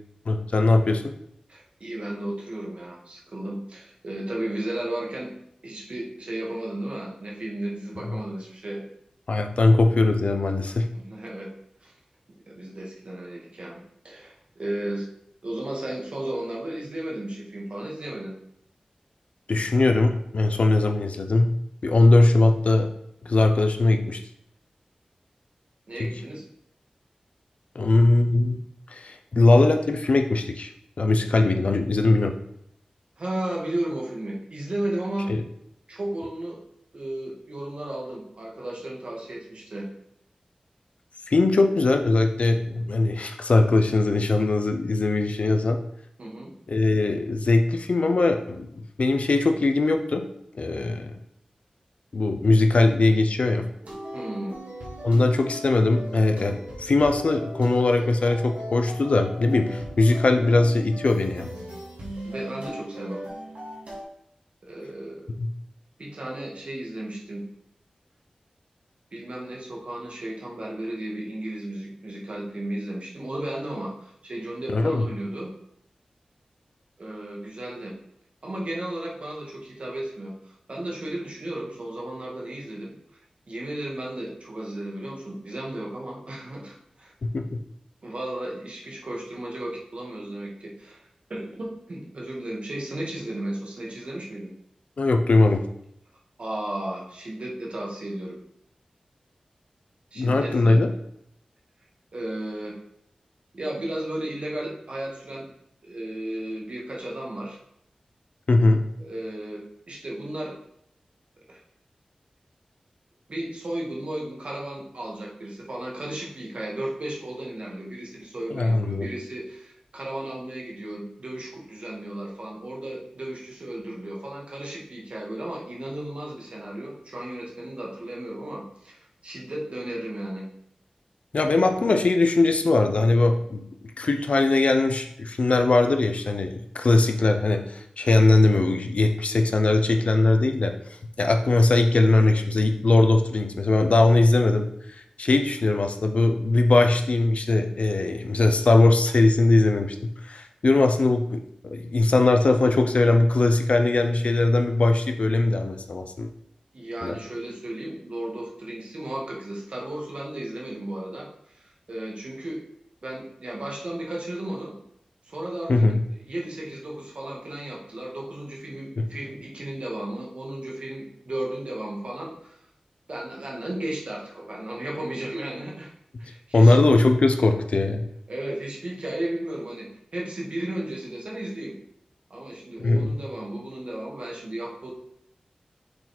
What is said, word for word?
Hı, sen ne yapıyorsun? İyi ben de oturuyorum ya. Sıkıldım. Ee, tabii vizeler varken hiçbir şey yapamadın değil mi? Ne film ne dizi bakamadın hiçbir şeye. Hayattan kopuyoruz ya maalesef. Evet. Ya biz de eskiden öyleydik ya. Ee, O zaman sen son zamanlarda izleyemedin bir şey, film falan izleyemedin. Düşünüyorum. En son ne zaman izledim? Bir on dört Şubat'ta kız arkadaşımla gitmiştik. Neye gitmişsiniz? Hmm, La La Land diye bir filme gitmiştik. Ya, müzikal miydi? Daha önce izledim bilmiyorum. Ha, biliyorum o filmi. İzlemedim ama Şey, çok olumlu e, yorumlar aldım. Arkadaşlarım tavsiye etmişti. film çok güzel. Özellikle hani kız arkadaşınızı, nişanlınızı izlemeyi düşünüyorsan. Hı hı. Ee, zevkli film ama benim şeye çok ilgim yoktu. Ee, bu müzikal diye geçiyor ya. Hmm. Ondan çok istemedim. Ee, yani film aslında konu olarak mesela çok hoştu da ne bileyim müzikal biraz şey itiyor beni ya. Ve ben de çok sevmem. Ee, Bir tane şey izlemiştim. Bilmem ne sokağının şeytan berberi diye bir İngiliz müzik, müzikal filmi izlemiştim. Onu beğendim ama şey Johnny Depp Öyle falan mi? oynuyordu. Ee, Güzeldi. Ama genel olarak bana da çok hitap etmiyor. Ben de şöyle düşünüyorum. Son zamanlarda ne izledim? Yemin ederim ben de çok az izledim biliyor musun? Vizem de yok ama valla iş güç koşturmaca vakit bulamıyoruz demek ki. Özür dilerim. Şey Snatch izledim en son. Snatch izlemiş miydin? Ha, yok duymadım. Aa, şiddetle tavsiye ediyorum. Ne Şiddetle. hakkındaydı? Ee, Ya biraz böyle illegal hayat süren e, birkaç adam var. Hı hı. Ee, işte bunlar bir soygun, moygun, karavan alacak birisi falan. Karışık bir hikaye. Dört beş koldan ilerliyor. Birisi bir soygun yapıyor. Anladım. Birisi karavan almaya gidiyor. Dövüş düzenliyorlar falan. Orada dövüşçüsü öldürülüyor falan. Karışık bir hikaye böyle ama inanılmaz bir senaryo. Şu an yönetmenini de hatırlayamıyorum ama şiddetle öneririm yani. Ya benim aklımda şey düşüncesi vardı. Hani bu kült haline gelmiş filmler vardır ya işte hani klasikler hani şey yandan demiyor bu yetmiş seksenlerde çekilenler değil de ya aklıma mesela ilk gelen örnek işte mesela Lord of the Rings mesela ben daha onu izlemedim. Şeyi düşünüyorum aslında bu bir başlayayım işte e, mesela Star Wars serisini de izlememiştim. Diyorum aslında bu insanlar tarafından çok sevilen bu klasik haline gelmiş şeylerden bir başlayıp öyle mi devam etsem aslında? Yani şöyle söyleyeyim, Lord of the Rings'i muhakkak izle. Star Wars'u ben de izlemedim bu arada. Ee, çünkü ben ya baştan bir kaçırdım onu. Sonra da Hı artık hı. yedi sekiz dokuz falan filan yaptılar. Dokuzuncu film film ikinin devamı, onuncu film dördün devamı falan. Ben, benden geçti artık o. Ben onu yapamayacağım yani. Onlarda Hiç, da o çok göz korkutuyor ya. evet hiçbir hikaye bilmiyorum hani. Hepsi birin öncesi desen izleyeyim. Ama şimdi o Evet. bunun devamı, bu bunun devamı. Ben şimdi yap bu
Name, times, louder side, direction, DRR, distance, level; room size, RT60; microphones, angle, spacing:
voice 1, 0.3-1.1 8.1-8.2 9.3-10.9 19.5-21.5 21.8-22.9 23.2-24.2 26.0-26.1 27.7-28.6 28.9-30.7 31.0-32.3 35.3-35.4 41.3-45.8 46.7-50.2 50.6-51.2 52.1-53.6 55.0-61.5 65.4-65.5 74.7-75.0 87.2-87.6 95.0-95.6 100.2-100.9 108.5-108.8 118.5-119.1 131.3-133.6 134.0-140.7 141.2-144.7 145.2-156.3 157.0-157.1 165.7-166.0 169.0-169.1 176.5-178.0 182.8-183.1, left 2 dB, 65° left, 5 dB, 0.7 m, -20 dB
voice 2, 1.5-5.3 5.6-8.8 10.9-11.5 11.8-11.9 12.5-14.3 14.6-15.1 15.4-18.3 25.9-26.4 33.2-35.3 35.9-36.6 36.9-39.9 46.2-46.5 54.1-54.6 62.3-63.2 64.6-65.3 66.0-67.4 69.1-75.5 77.0-78.0 78.4-83.0 83.5-87.1 88.0-91.0 91.3-94.5 96.4-98.4 100.1-100.8 102.1-102.8 103.5-105.5 105.8-107.6 109.0-110.5 111.5-111.6 113.3-130.5 156.7-162.6 163.0-164.8 165.3-165.9 166.2-172.6 173.1-175.9 176.2-176.8 178.3-181.8 182.3-184.9, right 1 dB, 60° right, -2 dB, 1.8 m, -34 dB
sound 1, 53.8-64.0, right 1 dB, 75° right, 2.1 m, -38 dB
6.7 x 4.1 x 4.3 m, 0.75 s
wide cardioid pair, 80°, 2 cm